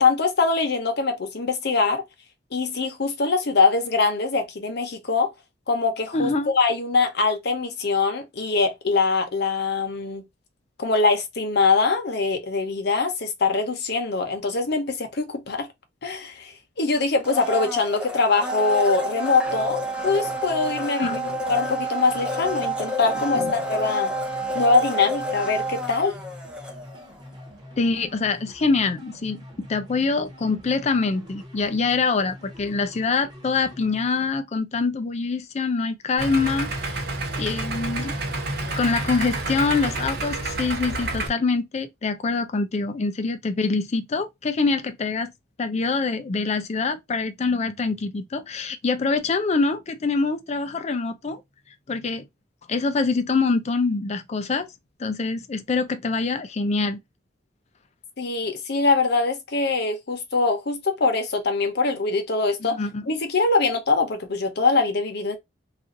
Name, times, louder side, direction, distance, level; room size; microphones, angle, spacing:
voice 1, 0.0-2.0 2.5-5.3 5.7-10.2 10.8-15.7 16.0-24.1 24.5-26.2 58.2-62.8 63.1-65.4, left 4 dB, 60° left, 0.8 m, -23 dB
voice 2, 6.1-6.5 21.0-21.4 23.3-23.5 27.8-37.0 37.4-38.1 38.8-45.3 45.6-51.4 51.9-52.3 52.7-54.7 55.0-57.0 62.6-63.1, left 4 dB, 35° left, 0.4 m, -25 dB
Domestic sounds home sounds, 17.2-27.2 27.5-27.6, right 1 dB, 5° right, 0.7 m, -29 dB
Distorted Synth Sequence, 19.5-34.3, left 1 dB, 25° right, 1.2 m, -45 dB
Idling, 36.2-41.3, right 2 dB, 60° right, 0.9 m, -29 dB
2.5 x 2.5 x 3.7 m
head